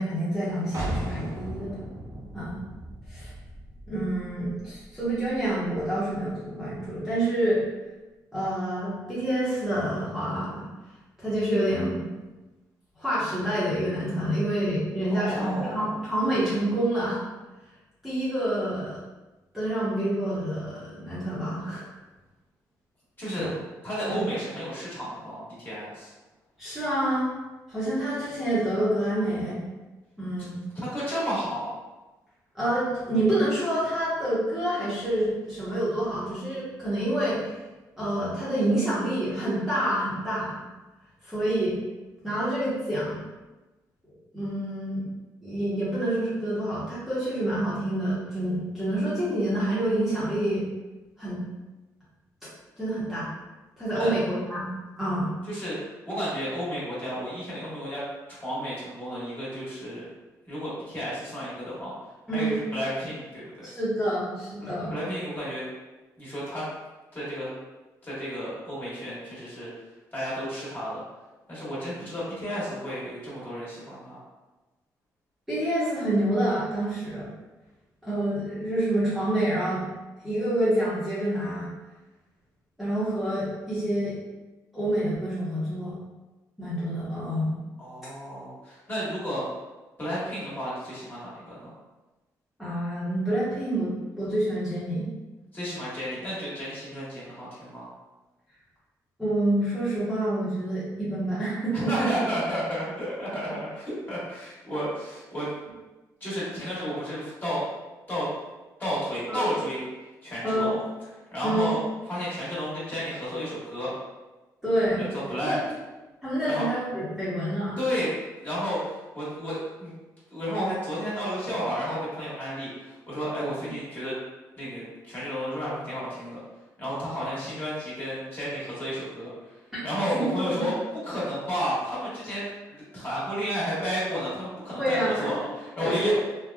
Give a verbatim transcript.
肯定在当下去看第一个的啊。嗯，Super Junior 我倒是没有怎么关注，但是呃 B T S 的话，它就是有点划时代的一个男团了，因为人家闯闯哦，闯美成功了，第一个登上 Billboard 的男团吧。就是他在欧美是很有市场的吗？B T S，是啊，好像他之前也得了格莱美。嗯。他歌这么好，呃，你不能说他的歌还是什么有多好，只是可能因为呃他的影响力很大很大，所以拿了这个奖，嗯，也也不能说是歌多好，他歌确实蛮好听的，只只能说近几年的韩流影响力很真的很大，他在欧美国家啊。就是我感觉欧美国家，我印象里欧美国家闯美成功的一个就是，如果 B T S 算一个的话，还有一个是 嗯，BLACKPINK，对不对是的，是？Black 的。BLACKPINK 我感觉你说他在这个在这个欧美圈确实是大家都吃他的，但是我真不知道 B T S 会有这么多人喜欢他。B T S 很牛的啊，当时，呃，就是什么闯美，然后一个个奖接着拿，然后和一些欧美的歌手合作，蛮多的。嗯，哦，那如果 BLACKPINK 的话，你最喜欢哪一个呢？啊，BLACKPINK 我我最喜欢 Jennie。最喜欢 Jennie，那你觉得 Jennie 新专辑很好听吗？我说实话，我觉得一般般。我我就是前段时间我不是倒倒倒推倒追权志龙，嗯然后嗯，发现权志龙跟 Jennie 合作一首歌，叫对，做 Black，他们那然后时候还有绯绯闻呢。对，然后我我嗯，然后我还昨天闹了个笑话，然后给朋友安利，我说哎，我最近觉得那个权志龙的 rap 挺好听的，然后他好像新专辑跟 Jennie 合作一首歌，然后我朋友说不可能吧，他们之前谈过恋爱还掰过呢，他们不可能对呀、再合作了，然后我就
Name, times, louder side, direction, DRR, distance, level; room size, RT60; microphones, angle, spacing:
voice 1, 0.0-1.8 2.3-2.6 3.1-3.3 3.9-7.6 8.3-10.7 11.2-12.0 13.0-17.2 18.0-19.0 19.5-21.8 23.3-23.5 24.1-24.2 26.6-27.3 27.7-29.6 30.2-30.6 32.5-37.5 38.0-40.6 41.2-41.7 42.2-43.2 44.3-45.0 45.4-50.7 51.2-51.4 52.8-53.3 53.8-54.7 55.0-55.3 62.3-62.6 63.6-64.9 75.5-77.3 78.0-79.9 80.2-81.7 82.8-84.1 84.7-86.0 86.6-87.5 92.6-95.1 99.2-102.1 109.3-109.4 110.4-110.7 111.4-111.7 114.6-115.0 115.4-115.5 116.2-117.8 130.1-130.3 134.8-135.3 135.8-136.1, right 1 dB, 5° right, -11 dB, 1.0 m, -27 dB
sound 1, 0.7-6.3, right 1 dB, 55° right, 0.9 m, -37 dB
voice 2, 15.1-15.9 23.2-23.5 23.8-26.1 30.9-31.7 54.0-54.1 55.5-55.8 56.1-58.0 58.3-60.1 60.5-61.9 62.3-63.7 64.6-65.6 66.2-66.6 67.1-67.5 68.0-69.7 70.1-71.0 71.5-74.2 87.8-89.4 90.0-91.7 95.5-97.9 101.7-105.5 106.2-107.6 108.1-108.3 108.8-109.8 110.2-110.8 111.3-111.8 112.1-113.9 115.0-115.6 116.5-116.7 117.8-118.1 118.4-119.9 120.3-124.1 124.6-126.4 126.8-129.3 129.8-136.1, equal, 30° left, -8 dB, 1.4 m, -32 dB
3.2 x 2.2 x 2.2 m, 1.1 s
cardioid pair, 100°, 7 cm